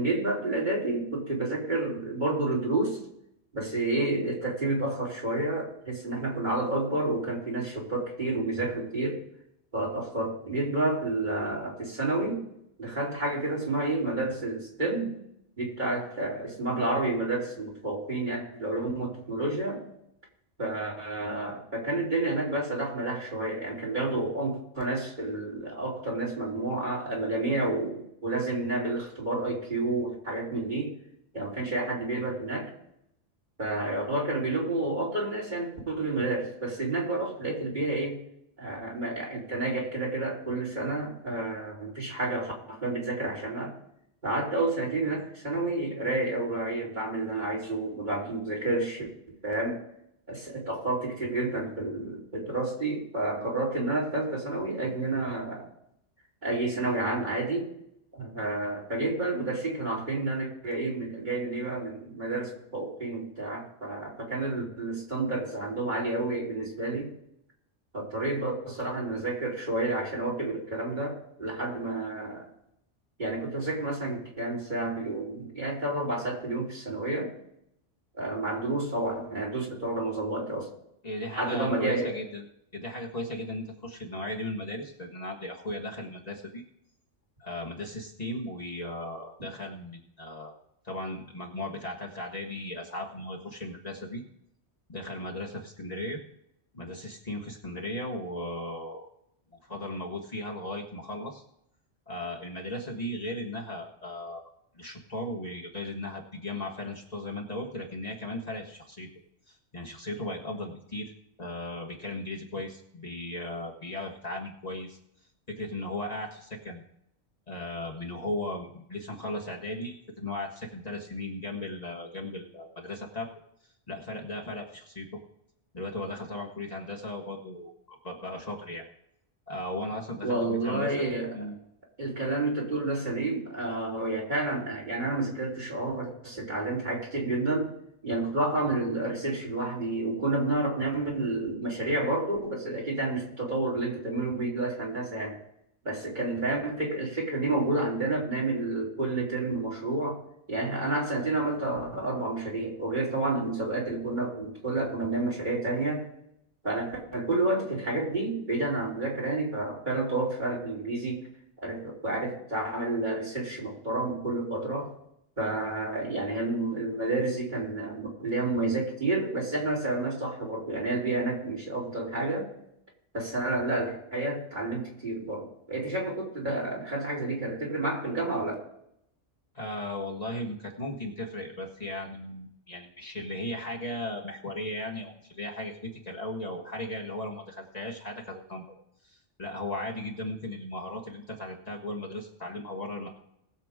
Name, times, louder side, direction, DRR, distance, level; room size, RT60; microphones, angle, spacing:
voice 1, 0.0-3.0 3.5-9.2 9.7-12.5 12.8-15.2 15.6-19.8 20.6-30.9 31.3-32.7 33.6-38.2 38.6-43.7 44.2-49.8 50.3-55.7 56.4-57.7 58.1-67.1 67.9-72.5 73.2-77.3 78.1-80.7 81.3-82.2 130.2-131.5 132.0-137.7 138.0-145.4 145.8-150.2 150.5-156.1 156.6-161.3 161.6-164.9 165.4-172.5 173.1-178.5, right 2 dB, 40° right, -3 dB, 3.6 m, -30 dB
voice 2, 81.0-82.5 82.7-86.6 87.4-90.5 90.8-94.2 94.9-96.2 96.7-99.1 99.6-101.4 102.1-104.4 104.7-109.1 109.5-111.1 111.4-115.0 115.5-116.8 117.5-123.3 123.9-125.1 125.7-128.8 129.5-131.0 131.3-131.5 179.5-188.7 189.0-193.1, left 1 dB, 35° left, -2 dB, 1.6 m, -36 dB
20.5 x 7.4 x 3.7 m, 0.75 s
omnidirectional pair, 1.2 m